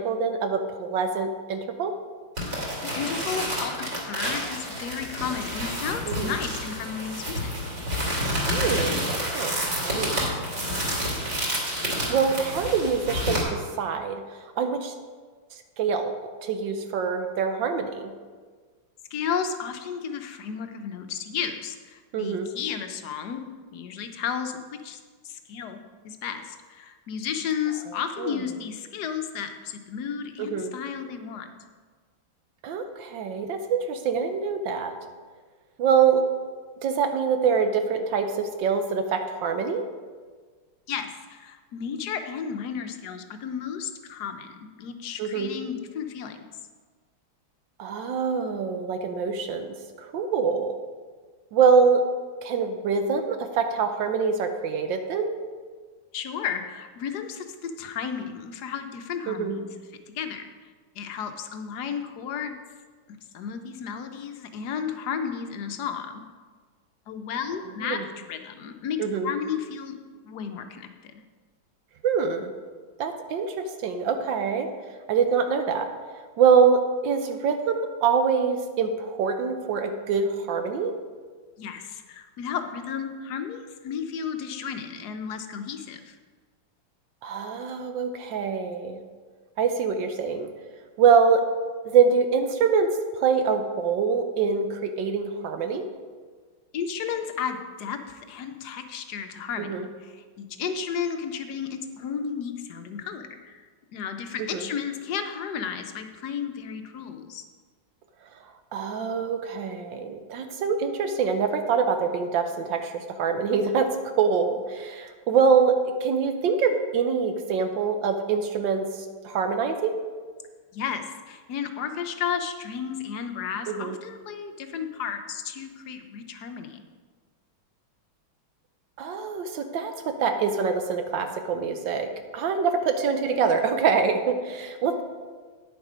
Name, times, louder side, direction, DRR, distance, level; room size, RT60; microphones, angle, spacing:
voice 1, 0.0-1.9 6.1-6.3 8.5-9.5 9.8-10.2 12.1-14.9 15.8-16.1 16.4-18.1 22.1-22.5 28.2-28.4 30.4-30.7 32.6-34.9 35.8-36.2 36.8-39.8 45.2-45.5 47.8-50.7 51.5-52.0 52.4-55.4 59.3-59.6 67.9-68.0 69.0-69.3 72.0-72.5 73.0-74.7 75.1-75.9 76.4-80.9 87.2-89.0 89.6-90.5 91.0-91.4 91.8-95.9 99.6-99.9 104.5-104.6 108.7-113.9 114.2-118.9 119.2-119.9 123.7-123.9 129.0-135.0, right 6 dB, 70° right, 7 dB, 1.3 m, -24 dB
sound 1, 2.4-13.4, equal, 35° right, 2.8 m, -29 dB
voice 2, 2.8-7.5 19.1-23.4 23.7-25.0 25.2-31.5 40.9-46.4 56.1-59.7 60.1-60.5 60.9-62.6 63.1-66.1 67.1-70.0 70.2-71.2 81.6-86.2 96.7-107.4 120.7-126.8, left 7 dB, 65° left, 7 dB, 1.1 m, -33 dB
9.8 x 7.0 x 5.0 m, 1.5 s
omnidirectional pair, 2.3 m